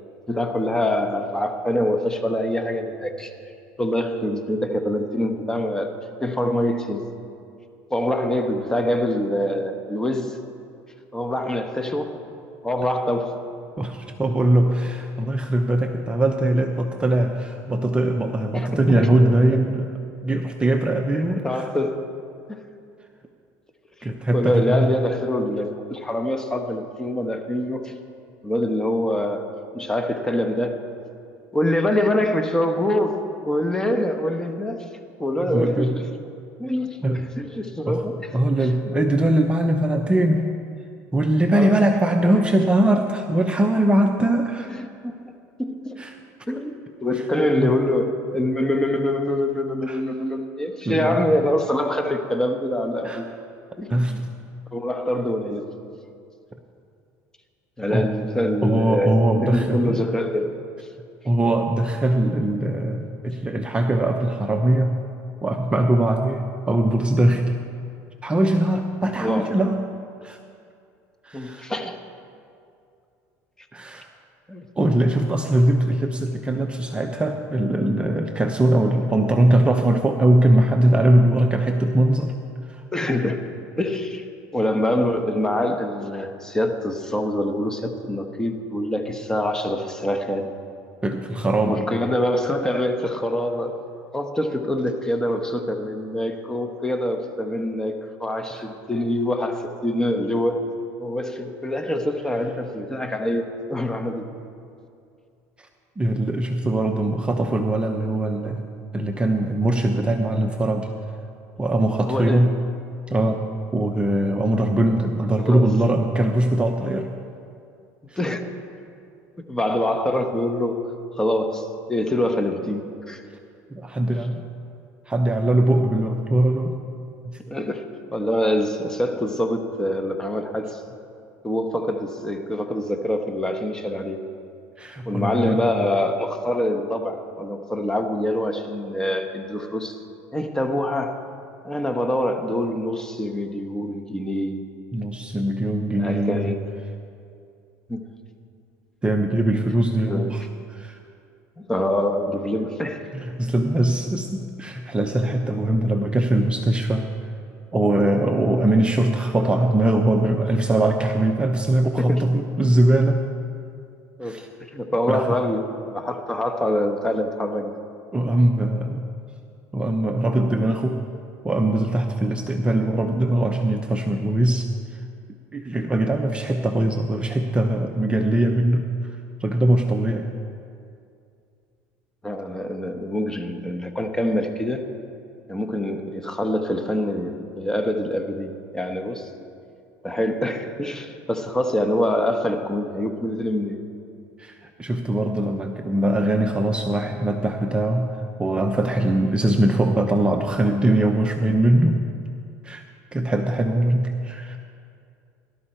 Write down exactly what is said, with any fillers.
ده كلها معفنه وما فيهاش ولا اي حاجه للاكل. والله يخرب بيتك يا فالنتين، انت تعمل تفر ميه شيز. وقام راح جايب البتاع، جاب ال- الوز، وقام راح منتشه، وقام راح طبخ. بقول له الله يخرب بيتك، انت عملت ايه؟ لقيت بط طلع بطاطين، بطاطين يهود باين. جي- رحت جايب رقبتين. كانت حته والعيال دي كده. دخلوا ال- الحرامية أصحاب فالنتين، هما داخلينه. الواد اللي هو مش عارف يتكلم ده، واللي بالي بالك مش موجود، واللي هنا واللي هناك، والواد اقول له ادي دول للمعلم فلانتين، واللي بالي بالك ما عندهمش النهارده، والحواري معدة. والتاني اللي يقول له امشي يا عم، انا اصلا خدت الكلام كده على ابوه. هو راح طرد ولا لا، المثال هو هو الفيلم كله مدخل ذكريات كده. هو دخل ال- ال- الحاجة بقى في الحرامية، وقف مقلوب عليه أو البوليس داخل. تحاولش نهار، ما تحاولش اه نهار. واللي شفت أصلا اللبس اللبس اللي كان لابسه ساعتها، ال- ال- الكلسون أو البنطلون كان رافعه لفوق أوي، كان محدد عليه من ورا، كان حتة منظر. ولما قالوا المعال سيادة الضابط ولا بيقولوا سيادة النقيب، بيقول لك الساعة عشرة في الساعة. في في الخرابة. والقيادة مبسوطة من الخرابة، أفضل تقول لك القيادة مبسوطة منك، والقيادة مبسوطة منك، وعشمتني وحسستني اللي هو هو بس في الآخر تطلع أنت بتضحك عليا. محمد. اللي شفت برضه لما خطفوا الولد اللي هو ال- اللي كان المرشد بتاع المعلم فرج، وقاموا هو ده. خاطفينه. اه و- وقاموا ضاربين ضاربينه بالنار، خلاص. الكلبوش بتاعه اتغير. بعد ما اعترف بيقول له خلاص اقتلوا يا فلسطين. حد حد يعلق له بق بالورا ده. والله سيادة الضابط لما عمل حادث، هو فقد الز- فقد الذاكرة في اللي عشان يشهد عليه. والمعلم ولما بقى مختار الضبع ولا مختار العب وجاله عشان آه، يديله فلوس. انت ابوها، انا بدور دول نص مليون جنيه. نص مليون جنيه كان تعمل ايه بالفلوس دي يا بابا؟ اه جيب لي. بس بس بس احنا لسه حته مهمه لما كان في المستشفى، و... وامين الشرطه خبطه على دماغه وهو بيقول الف سلام عليك يا حبيبي، الف سلام، وخبطه في الزباله. فهو راح راح رمي، حط حط على البتاع اللي بيتحرك ده. وقام وقام رابط دماغه، وقام نزل تحت في الاستقبال ورابط دماغه عشان يطفش من البوليس. يا جدعان مفيش حته بايظه، مفيش حته مجليه منه. الراجل ده مش طبيعي. المجرم لو كان كمل كده كان ممكن يتخلد في الفن لأبد الآبدين يعني. بص ده حلو. بس خلاص يعني هو قفل الكوميديا، هيجيب كوميديا تاني منين؟ شفت برضه لما لما اغاني خلاص وراح المذبح بتاعه، وقام فتح الازاز من فوق بقى، طلع دخان الدنيا ومش باين منه. كانت حته حلوه برضه.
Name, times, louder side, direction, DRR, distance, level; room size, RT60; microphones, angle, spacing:
voice 1, 0.3-3.3 3.8-7.1 7.9-10.4 11.1-12.2 12.6-13.4 18.5-19.3 21.1-22.1 22.5-22.6 24.0-27.9 28.4-30.8 31.5-34.9 35.2-36.1 36.6-37.0 37.4-38.3 38.9-39.1 41.5-42.5 44.7-46.1 46.5-53.3 53.8-53.9 54.7-55.7 57.8-60.5 69.2-69.6 71.3-72.0 74.5-74.6 82.9-83.5 83.8-84.2 84.5-90.5 91.7-93.8 94.1-100.6 101.0-104.3 112.0-112.5 115.4-115.8 118.2-118.4 119.5-120.8 121.2-123.2 124.1-124.3 127.5-127.8 128.1-130.8 131.4-134.2 135.1-140.0 140.3-141.2 141.6-144.7 145.9-146.7 147.9-148.1 150.1-150.5 151.6-153.1 162.0-162.2 162.7-162.8 164.2-164.4 164.7-167.8 182.2-184.9 185.5-189.3 190.0-193.8, left 1 dB, 10° left, 5 dB, 1.2 m, -25 dB
voice 2, 13.8-21.7 24.0-24.9 35.4-35.9 37.0-37.2 37.9-38.0 38.3-40.5 41.1-44.7 46.0-46.2 47.6-47.8 49.9-50.0 50.9-51.1 53.0-53.2 53.9-54.3 57.9-58.1 58.6-60.0 61.2-64.9 65.4-67.6 68.2-69.8 70.2-70.4 71.2-71.7 73.7-74.1 74.8-82.3 82.7-82.8 91.0-91.8 106.0-108.6 108.9-110.9 111.6-112.6 113.1-113.4 113.7-117.1 118.1-118.2 123.7-124.4 125.1-126.7 127.2-127.4 134.8-135.6 144.9-146.5 149.0-150.4 150.7-151.0 153.1-157.1 157.7-163.2 164.2-164.5 165.1-165.2 168.1-169.1 169.7-171.0 171.4-174.7 175.5-178.9 179.4-180.3 194.4-202.0 202.6-202.8 203.1-204.6, right 1 dB, 15° right, 4 dB, 0.8 m, -21 dB
17.5 x 12.0 x 4.5 m, 2.4 s
supercardioid pair, 110°, 7 cm